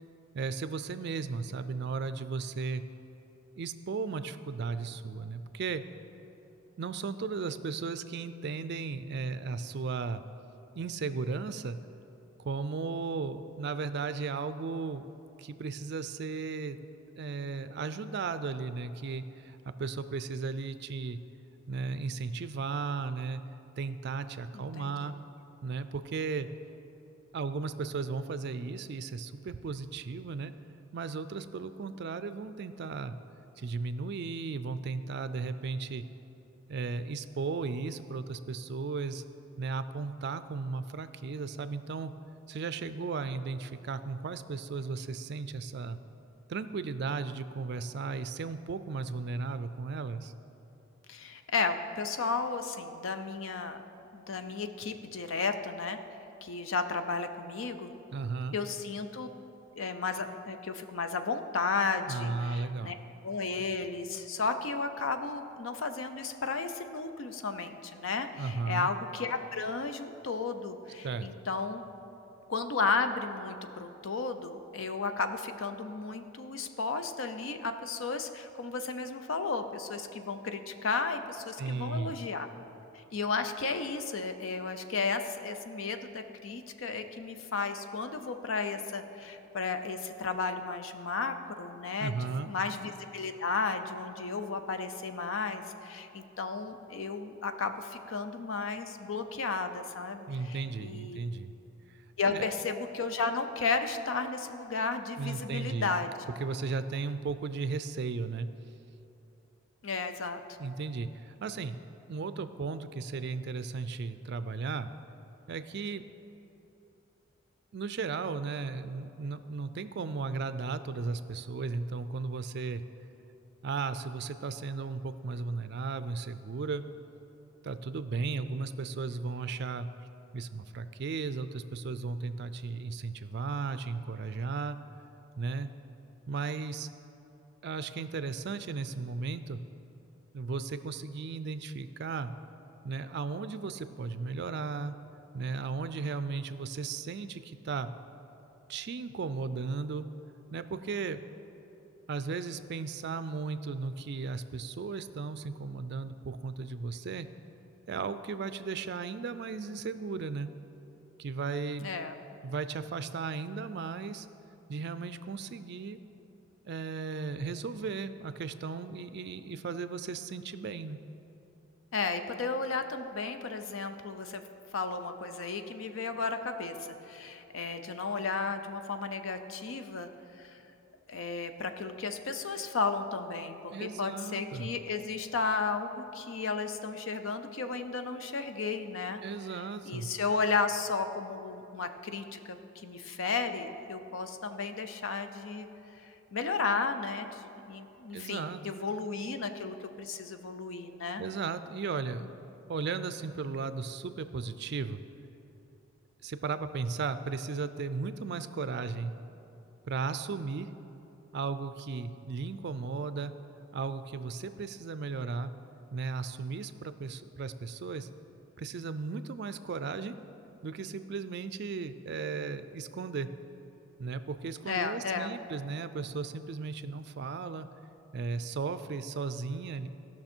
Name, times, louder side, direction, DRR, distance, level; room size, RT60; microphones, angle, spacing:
voice 1, 0.3-2.8 3.6-5.8 6.8-10.2 10.7-11.8 12.4-15.1 15.4-16.8 17.2-21.2 21.7-23.4 23.8-25.1 25.6-26.5 27.3-30.5 30.9-33.1 33.6-36.0 36.7-39.2 39.6-42.1 42.5-46.0 46.5-50.3 58.1-58.6 62.1-62.9 68.4-68.9 71.0-71.3 81.6-82.2 92.0-92.5 100.3-101.5 101.9-102.4 105.2-105.9 106.4-108.5 110.6-111.8 112.1-114.9 115.5-116.0 117.7-122.8 123.6-126.8 127.6-129.9 130.3-134.8 135.4-135.7 136.3-136.9 137.6-139.6 140.3-142.3 142.8-144.9 145.3-147.9 148.7-150.0 150.5-151.3 152.1-157.3 157.9-160.5 161.2-161.9 162.4-164.3 164.7-166.0 166.6-171.0 183.7-184.7 189.2-190.1 198.1-198.6 201.2-202.2 202.7-205.0 206.2-209.1 209.8-210.7 211.3-213.3 213.7-215.5 215.9-218.1 218.6-220.2 220.6-223.3 224.0-227.7 228.1-229.9, right 4 dB, 55° right, 13 dB, 0.4 m, -35 dB
voice 2, 24.5-25.1 51.1-53.8 54.1-56.0 56.4-57.9 58.5-59.3 59.8-62.9 63.2-71.8 72.5-82.5 82.9-101.3 102.2-106.1 109.8-110.4 161.8-162.1 171.9-174.4 174.7-180.1 180.4-180.6 181.1-189.2 189.5-195.7 195.9-201.2 202.2-202.3 224.6-225.3, left 4 dB, 80° left, 9 dB, 0.6 m, -33 dB
16.0 x 6.0 x 4.4 m, 2.9 s
head